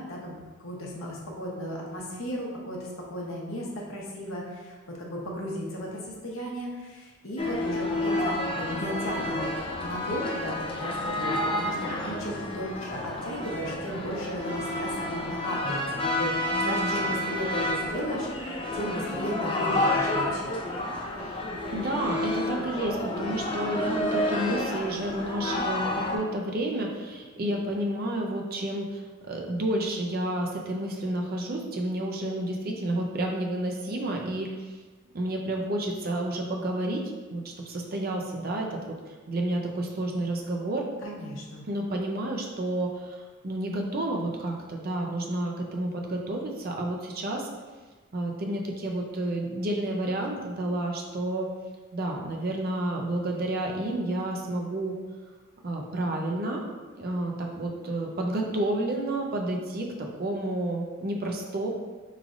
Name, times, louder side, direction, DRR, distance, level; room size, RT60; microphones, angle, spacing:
voice 1, 0.0-9.5 9.8-20.5 41.0-41.7, equal, 65° left, -2 dB, 0.9 m, -35 dB
sound 1, 7.4-26.2, left 1 dB, 25° left, 0.4 m, -30 dB
voice 2, 16.5-17.1 21.2-21.4 21.7-34.8 35.1-40.9 41.6-47.5 48.1-51.5 51.9-55.0 55.6-56.6 57.0-61.7, right 1 dB, 45° right, 1 dB, 0.5 m, -30 dB
5.0 x 3.2 x 2.5 m, 1.3 s
head